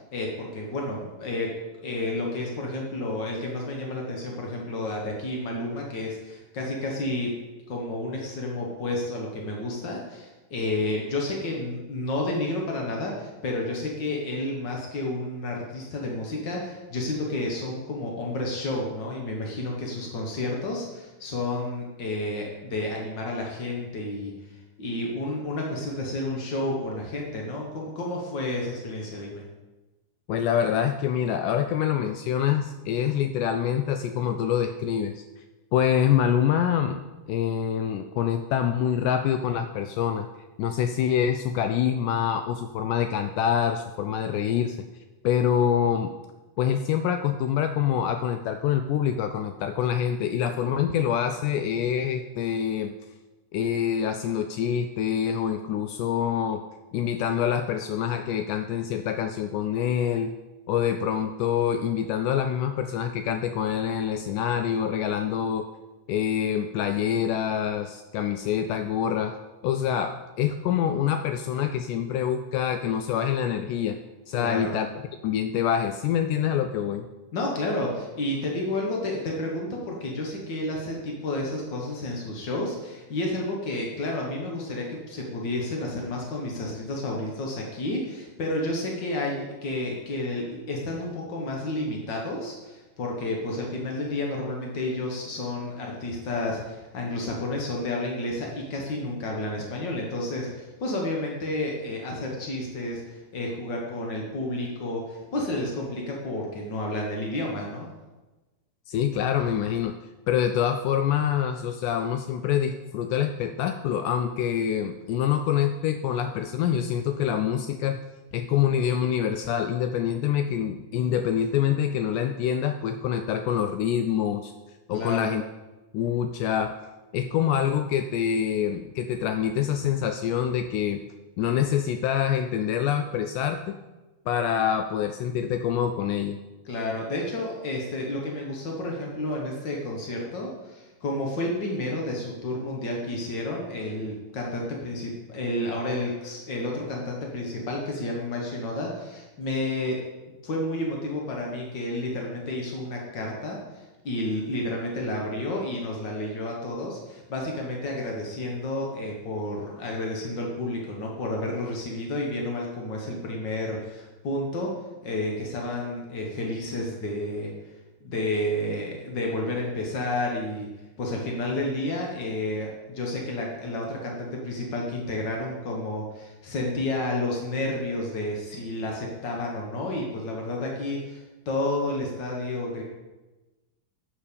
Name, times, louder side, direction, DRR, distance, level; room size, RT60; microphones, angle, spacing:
voice 1, 0.0-1.5 1.8-7.3 7.7-29.4 74.3-74.7 77.3-107.9 124.9-125.3 136.6-150.0 150.4-164.7 165.0-167.5 168.0-170.7 171.0-182.8, left 1 dB, 65° left, -1 dB, 1.1 m, -31 dB
voice 2, 30.3-35.2 35.7-37.0 37.3-40.3 40.6-44.8 45.2-46.1 46.6-52.9 53.5-56.6 56.9-60.3 60.7-65.7 66.1-69.4 69.6-74.0 74.3-74.9 75.2-77.1 108.9-109.9 110.3-118.0 118.3-124.5 124.9-125.4 125.9-126.7 127.1-131.0 131.4-133.8 134.3-136.4, left 9 dB, 85° left, 8 dB, 1.8 m, -25 dB
9.0 x 7.5 x 6.8 m, 1.1 s
omnidirectional pair, 4.2 m